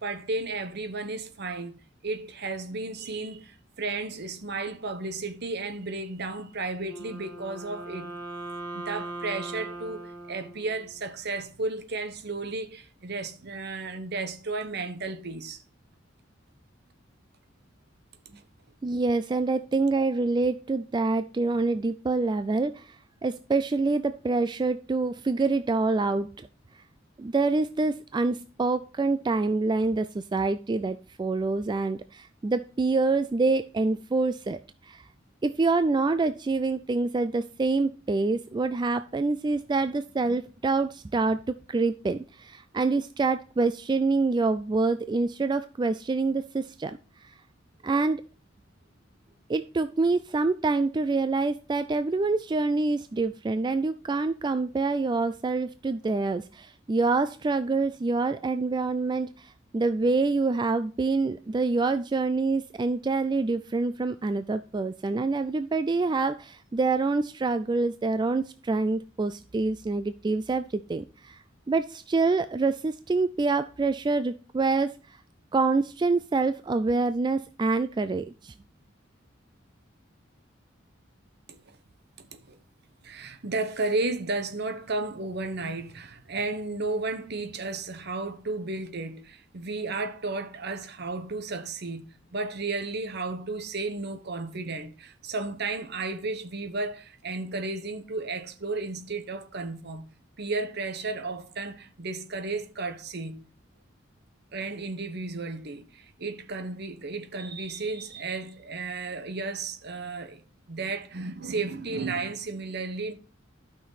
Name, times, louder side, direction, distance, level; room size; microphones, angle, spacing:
voice 1, 0.0-8.1 8.7-15.6 81.5-81.6 82.2-82.6 83.0-100.1 100.4-103.4 104.5-110.4 110.7-113.1, right 3 dB, 55° right, 1.0 m, -33 dB
Wind instrument woodwind instrument, 6.8-11.1, right 2 dB, 10° left, 2.2 m, -39 dB
voice 2, 18.8-26.5 26.7-26.8 27.2-35.1 35.4-47.3 47.8-48.2 49.5-75.2 75.5-78.5, right 3 dB, 25° right, 0.3 m, -26 dB
12.0 x 5.9 x 4.1 m
head